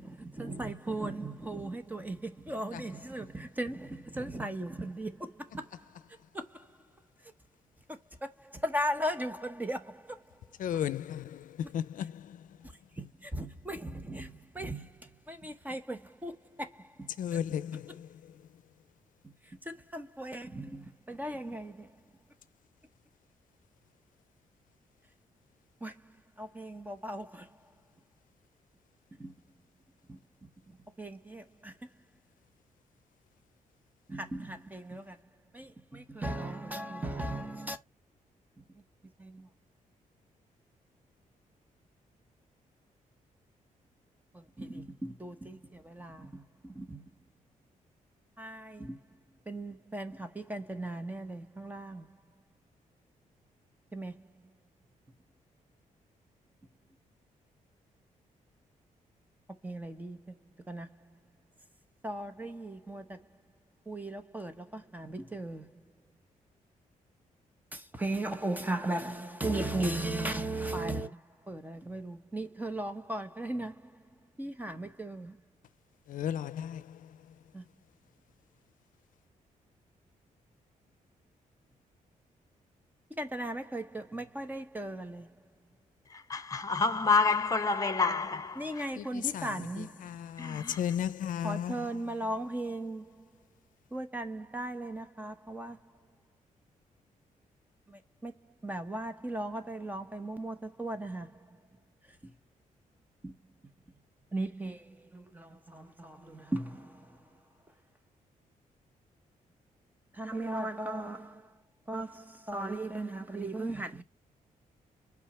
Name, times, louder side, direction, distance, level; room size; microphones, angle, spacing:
voice 1, 0.0-5.7 8.4-10.2 13.0-14.9 15.3-16.3 16.6-17.4 19.7-21.9 25.8-25.9 26.4-27.5 29.2-29.3 30.1-30.2 31.0-31.7 34.1-35.2 35.5-37.8 39.2-39.4 44.6-47.0 48.4-49.0 49.5-52.1 53.9-54.1 59.6-60.3 60.7-60.9 62.0-63.2 63.9-65.7 67.7-71.2 71.5-73.7 74.4-75.4 77.5-77.6 83.2-85.3 88.6-90.0 91.4-93.2 93.9-95.8 97.9-98.3 98.6-101.3 103.2-103.3 104.3-107.0 110.2-111.4 111.9-114.0, right 1 dB, 10° right, 1.0 m, -37 dB
voice 2, 10.6-11.2 11.7-11.8 17.2-17.8 76.1-76.8 89.3-89.5 90.0-91.8, left 9 dB, 75° left, 0.5 m, -33 dB
voice 3, 86.1-89.0 90.4-91.0, left 4 dB, 25° left, 1.2 m, -29 dB
5.5 x 5.1 x 4.3 m
cardioid pair, 130°, 14 cm